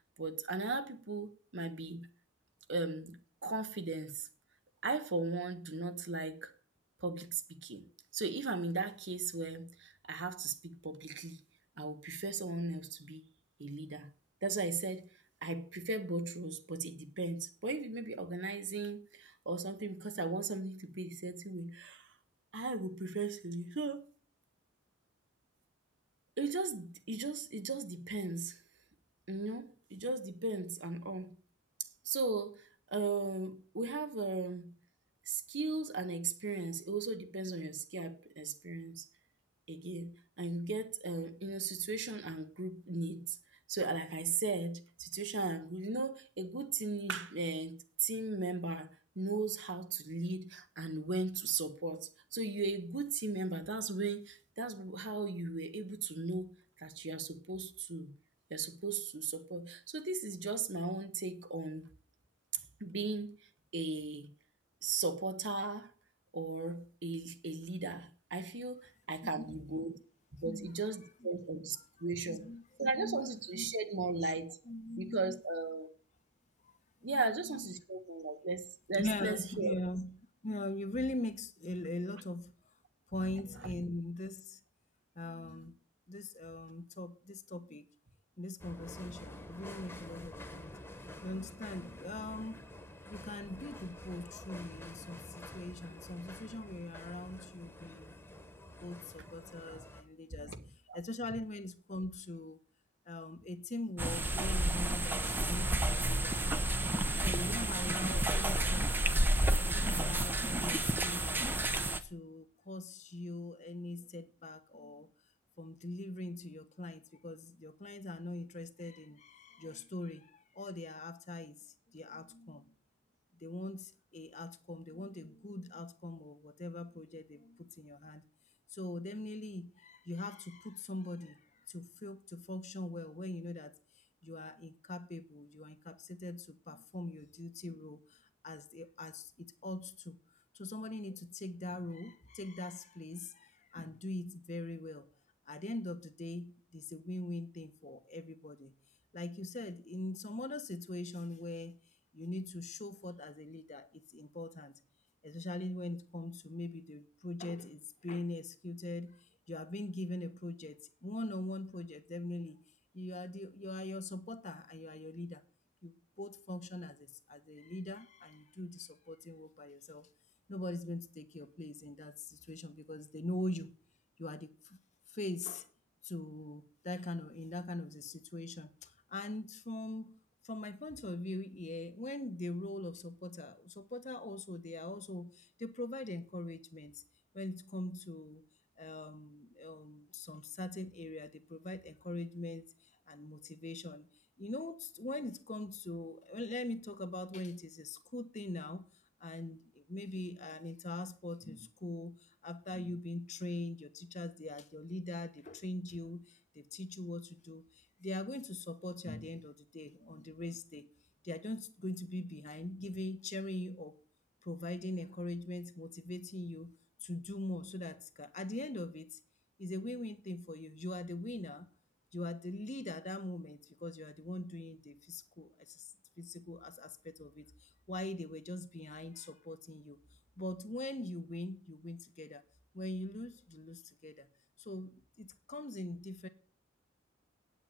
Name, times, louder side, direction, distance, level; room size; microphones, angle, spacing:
voice 1, 0.2-2.1 2.7-3.2 3.4-4.3 4.8-6.5 7.0-7.8 8.1-11.4 11.8-13.3 13.6-14.1 14.4-15.1 15.4-22.1 22.5-24.1 26.4-28.6 29.3-31.3 31.8-34.7 35.3-39.1 39.7-43.4 43.7-48.9 49.1-56.5 56.8-58.1 58.5-61.9 62.8-63.4 63.7-64.3 64.8-65.9 66.3-70.0 70.4-72.5 72.8-74.6 75.0-75.9 77.0-79.7 83.6-83.7 99.6-99.8 100.5-100.6 100.9-101.0, right 3 dB, 75° right, 1.4 m, -37 dB
voice 2, 72.2-73.2 74.7-75.3 76.6-76.7 77.0-77.7 79.0-80.2 80.4-82.5 83.1-84.6 85.2-85.8 86.1-87.9 88.4-90.8 91.2-92.7 93.1-98.1 98.8-100.5 100.9-102.6 103.1-111.4 112.0-115.1 115.6-121.6 121.9-122.7 123.3-128.2 128.7-133.7 134.2-140.2 140.5-145.1 145.5-148.7 149.1-151.8 152.1-154.8 155.2-162.6 162.9-165.4 165.8-170.1 170.5-173.7 174.2-174.8 175.1-175.7 176.0-180.2 180.4-187.0 187.3-188.4 188.8-192.6 193.1-194.1 194.4-198.9 199.2-210.9 211.2-213.9 214.4-216.7 217.0-219.2 219.6-221.7 222.1-225.9 226.2-230.0 230.4-232.4 232.7-234.3 234.6-236.3, left 2 dB, 40° left, 1.0 m, -42 dB
sound 1, 88.6-100.0, left 1 dB, 10° left, 1.4 m, -49 dB
sound 2, 104.0-112.0, right 1 dB, 10° right, 0.8 m, -31 dB
8.9 x 8.3 x 8.9 m
head